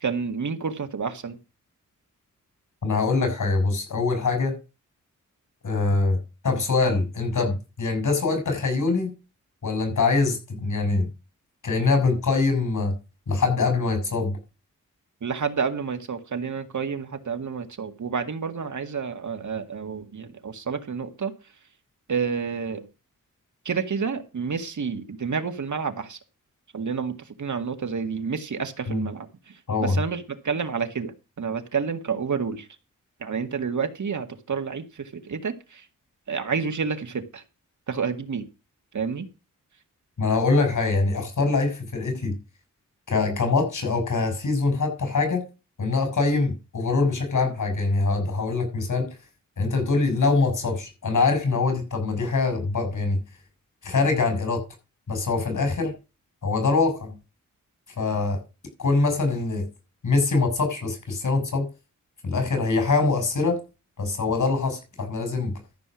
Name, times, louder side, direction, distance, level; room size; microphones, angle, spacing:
voice 1, 0.0-1.4 15.2-21.3 22.1-22.9 23.7-26.2 26.7-32.7 33.2-35.9 36.3-37.4 37.9-38.5 38.9-39.3, right 6 dB, 60° right, 2.0 m, -29 dB
voice 2, 2.8-4.5 5.6-6.2 6.4-9.1 9.6-11.1 11.6-12.9 13.3-14.4 28.9-29.0 29.7-30.0 40.2-42.4 43.1-45.5 45.8-49.1 49.6-53.2 53.8-54.6 55.1-55.9 56.4-57.2 58.0-58.4 58.8-59.7 60.0-61.6 62.2-63.6 64.0-65.5, left 3 dB, 65° left, 6.4 m, -23 dB
14.0 x 5.5 x 6.2 m
cardioid pair, 50°, 33 cm